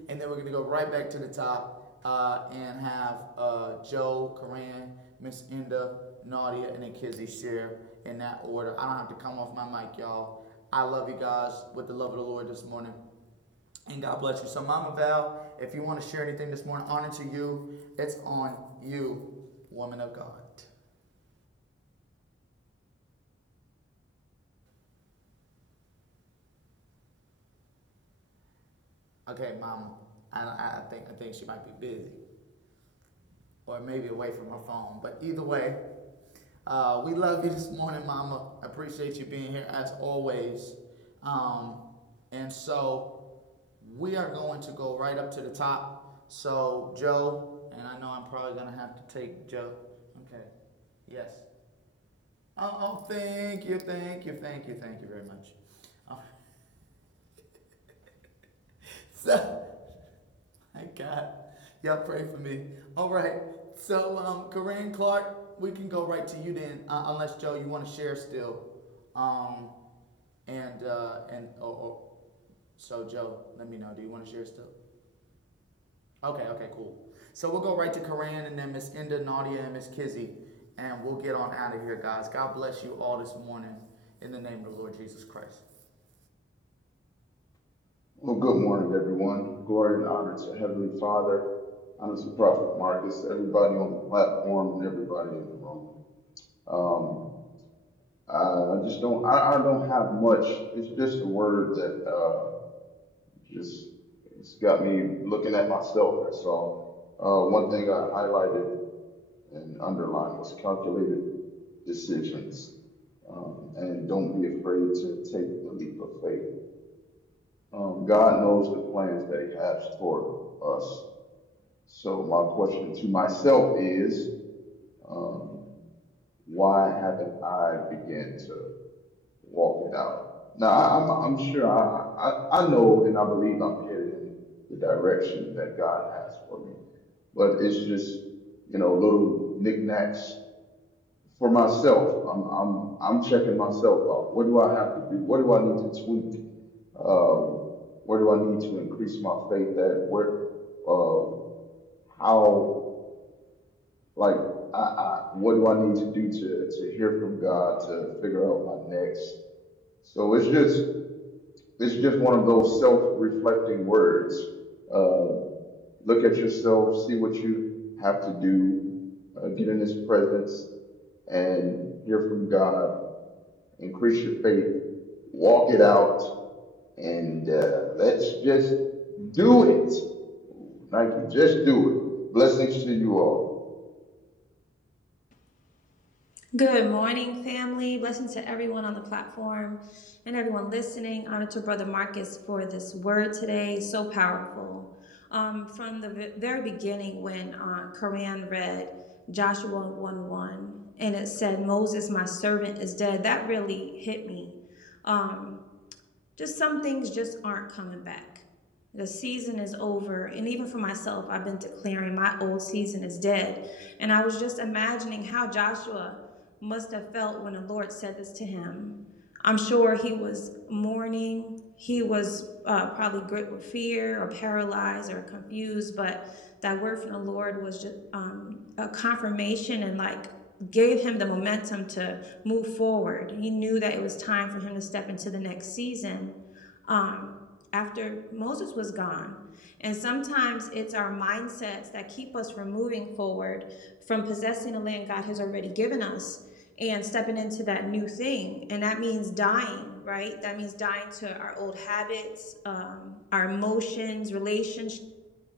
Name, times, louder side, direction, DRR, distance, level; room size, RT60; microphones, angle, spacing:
voice 1, 0.1-1.7 2.0-4.9 5.2-5.9 6.2-7.7 8.0-10.3 10.7-12.9 13.9-15.3 15.6-17.6 18.0-19.2 19.7-20.3 29.3-29.9 30.3-32.1 33.7-35.8 36.7-40.7 41.2-41.8 42.3-43.0 43.8-45.9 46.3-47.4 47.7-49.7 50.3-50.4 51.1-51.3 52.6-55.4 56.1-56.2 58.8-59.5 60.7-61.3 61.6-62.6 63.0-63.4 63.8-65.3 65.6-68.6 69.1-69.7 70.5-72.0 72.8-74.7 76.2-76.9 77.4-80.3 80.8-83.8 84.2-85.5, right 2 dB, 75° right, 7 dB, 1.2 m, -32 dB
voice 2, 88.2-91.4 92.0-95.8 96.7-97.2 98.3-102.5 103.5-103.8 104.3-106.7 107.2-108.7 109.5-111.2 111.9-112.7 113.3-116.4 117.7-120.3 120.6-121.0 121.9-124.2 125.1-125.6 126.5-128.7 129.5-130.2 130.6-134.3 134.7-136.7 137.3-138.1 138.7-140.3 141.4-145.8 146.1-146.3 146.9-147.6 148.0-150.3 150.8-151.3 152.2-152.7 154.2-154.4 154.7-159.3 160.2-160.8 161.8-164.5 164.9-165.4 166.0-167.6 168.0-168.8 169.4-170.6 171.3-172.9 173.8-174.7 175.3-176.3 177.0-178.7 179.2-180.0 180.6-182.0 182.3-183.4, left 1 dB, 20° left, 3 dB, 1.7 m, -24 dB
voice 3, 186.5-198.9 199.3-204.5 204.8-205.6 206.4-208.2 208.9-216.2 216.6-218.9 219.4-220.4 220.7-221.5 221.8-230.2 230.6-237.4 237.7-246.4 246.8-255.0, left 2 dB, 45° left, 6 dB, 1.3 m, -29 dB
21.5 x 7.9 x 4.5 m, 1.3 s
head